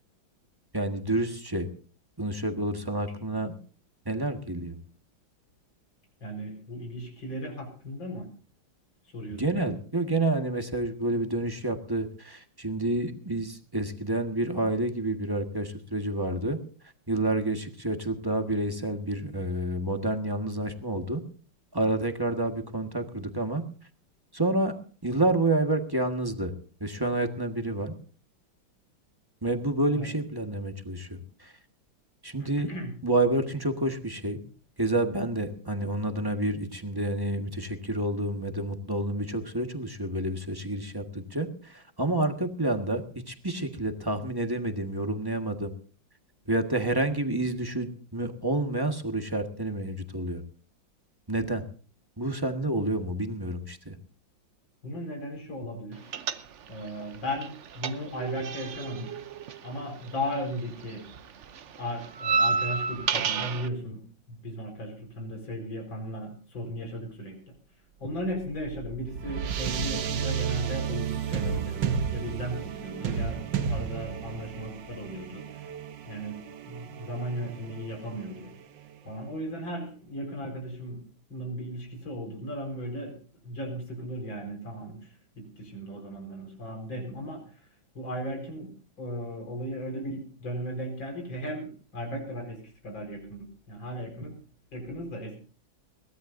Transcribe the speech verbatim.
Yani dürüstçe konuşacak olursan aklına neler geliyor? Yani bu ilişkileri hakkında mı soruyorsun? Genel, yok genel hani mesela böyle bir dönüş yaptı. Şimdi biz eskiden bir aile gibi bir arkadaşlık süreci vardı. Yıllar geçtikçe açılıp daha bireysel bir e, modern yalnızlaşma oldu. Arada tekrar daha bir kontak kurduk ama sonra yıllar boyu Ayberk yalnızdı ve şu an hayatında biri var ve bu böyle bir Evet. şey planlamaya çalışıyor. Şimdi bu Ayberk için çok hoş bir şey. Keza ben de hani onun adına bir içimde hani müteşekkir olduğum ve de mutlu olduğum birçok süreç oluşuyor böyle bir süreçe giriş yaptıkça. Ama arka planda hiçbir şekilde tahmin edemediğim, yorumlayamadığım veyahut da herhangi bir iz düşümü olmayan soru işaretleri mevcut oluyor. Neden? Bu sende oluyor mu bilmiyorum işte. Bunun nedeni şu olabilir. Ee, ben bunu Ayberk'te yaşamadım. Ama daha önceki ar- e, arkadaş gruplarında biliyorsun bizim arkadaş gruplarında sevgili yapanla sorun yaşadık sürekli. Onların hepsinde yaşadım. Birisi sevgili yaşında genelde olumsuz şeyler oluyordu. Ya bizden konuşuyordu ya arada anlaşmazlıklar oluyordu. Yani zaman yönetimini iyi yapamıyordu falan. O yüzden her yakın arkadaşımın bir ilişkisi olduğunda ben böyle canım sıkılır yani tamam bitti şimdi o zamanlarımız falan derim ama bu Ayberk'in e, olayı öyle bir döneme denk geldi ki hem Ayberk'le ben eskisi kadar yakın yani hala yakınız yakınız da eski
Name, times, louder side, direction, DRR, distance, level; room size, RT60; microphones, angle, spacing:
voice 1, 0.7-1.7 2.2-3.5 4.0-4.8 9.4-16.6 17.1-21.2 21.7-23.6 24.3-24.7 25.0-26.5 26.8-27.9 29.4-31.5 32.2-32.7 33.0-34.4 34.8-45.7 46.5-50.4 51.3-51.6 52.2-54.0, right 2 dB, 15° right, 5 dB, 1.3 m, -29 dB
voice 2, 6.2-8.3 9.1-9.4 29.9-30.1 32.4-32.9 54.8-56.2 56.7-59.1 59.6-61.1 61.8-64.0 64.3-67.4 68.0-75.7 76.1-78.6 79.0-81.0 81.3-83.2 83.4-87.6 88.0-94.4 94.7-95.4, equal, 90° left, 2 dB, 5.5 m, -36 dB
sound 1, 56.1-56.9 57.1-60.5 60.8-63.7, right 5 dB, 55° right, 0.8 m, -30 dB
sound 2, 68.2-79.0, right 7 dB, 75° right, 1.7 m, -33 dB
22.0 x 17.0 x 2.6 m, 0.39 s
omnidirectional pair, 2.0 m